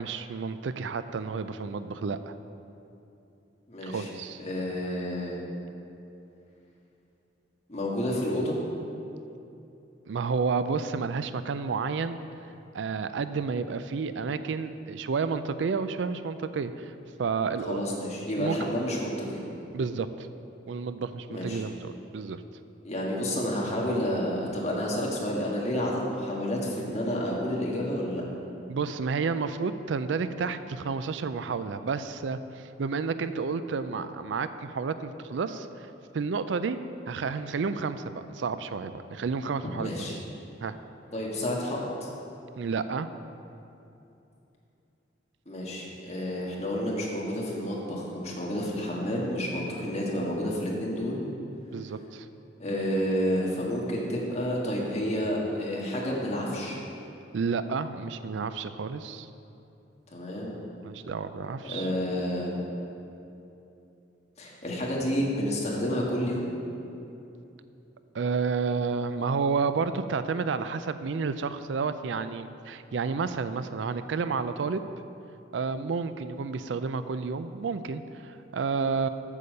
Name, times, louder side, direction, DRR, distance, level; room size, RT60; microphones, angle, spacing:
voice 1, 0.0-2.3 3.8-4.4 10.1-12.2 12.7-16.9 17.2-18.0 18.4-18.6 19.7-20.3 20.7-22.4 28.7-35.9 36.1-36.8 37.1-39.9 40.6-40.8 42.6-43.1 51.7-52.3 57.3-59.3 60.8-61.9 68.1-74.8 75.5-79.1, right 5 dB, 80° right, 12 dB, 0.4 m, -30 dB
voice 2, 3.7-4.1 4.4-5.4 7.7-8.5 17.7-19.4 21.3-21.6 22.8-28.2 39.8-40.1 41.1-42.1 45.5-51.2 52.6-56.8 60.1-60.6 61.6-62.7 64.4-66.5, equal, 35° left, -3 dB, 1.6 m, -30 dB
8.4 x 7.0 x 6.5 m, 2.8 s
head